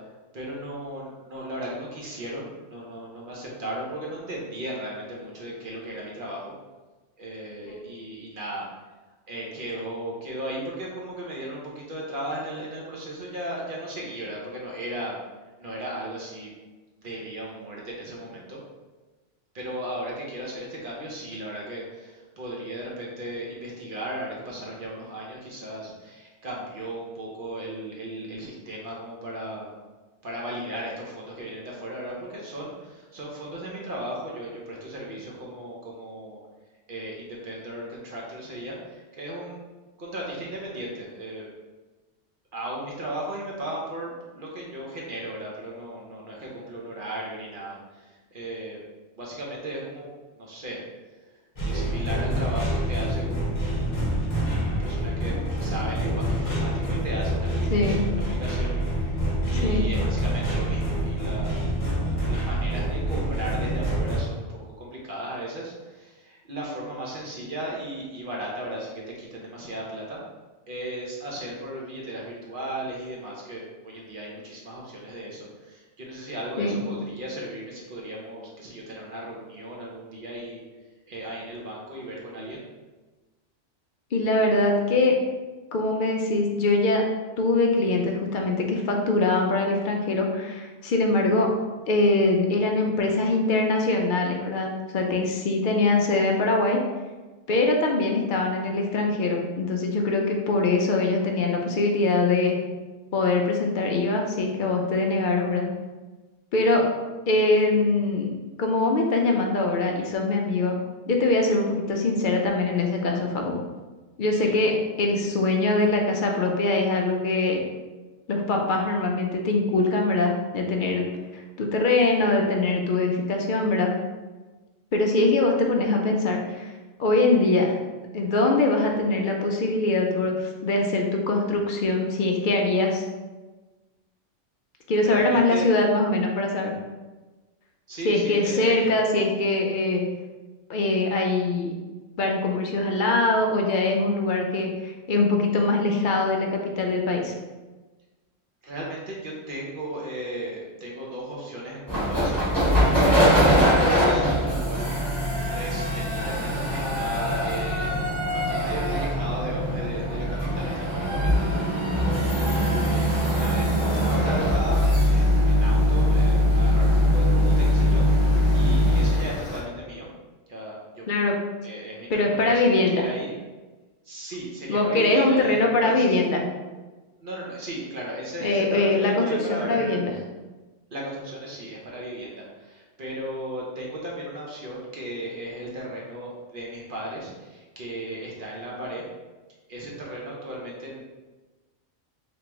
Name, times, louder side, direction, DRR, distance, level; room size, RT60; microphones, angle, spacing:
voice 1, 0.3-6.5 7.2-8.7 9.3-15.2 15.6-16.5 17.0-18.6 19.5-29.8 30.2-36.4 36.9-39.6 40.0-41.5 42.5-48.8 49.2-50.8 51.1-51.2 51.6-70.2 70.7-80.6 81.1-82.6 114.4-114.5 135.0-135.7 137.9-138.9 148.6-154.9 155.5-161.5 162.3-170.1 170.5-171.1 171.6-173.4 174.0-176.2 177.2-180.1 180.9-189.0 189.7-191.0, right 1 dB, 50° right, -3 dB, 0.9 m, -36 dB
sound 1, 51.6-64.2, right 1 dB, 30° left, 0.8 m, -26 dB
voice 2, 59.5-59.8 76.6-76.8 84.1-85.1 85.7-87.0 87.4-91.5 91.9-96.8 97.5-102.6 103.1-105.7 106.5-106.8 107.3-108.3 108.6-110.8 111.1-113.6 114.2-117.6 118.3-121.1 121.3-123.9 124.9-126.7 127.0-127.8 128.1-133.0 134.9-136.7 138.0-140.0 140.7-141.7 142.2-147.4 171.1-171.3 172.1-173.1 174.7-176.4 178.4-180.1, left 2 dB, 60° left, 2 dB, 0.5 m, -23 dB
sound 2, 151.9-169.2, equal, ahead, 1.1 m, -22 dB
sound 3, 163.0-169.6, left 2 dB, 80° left, 1.0 m, -37 dB
3.4 x 2.9 x 3.0 m, 1.2 s
omnidirectional pair, 1.2 m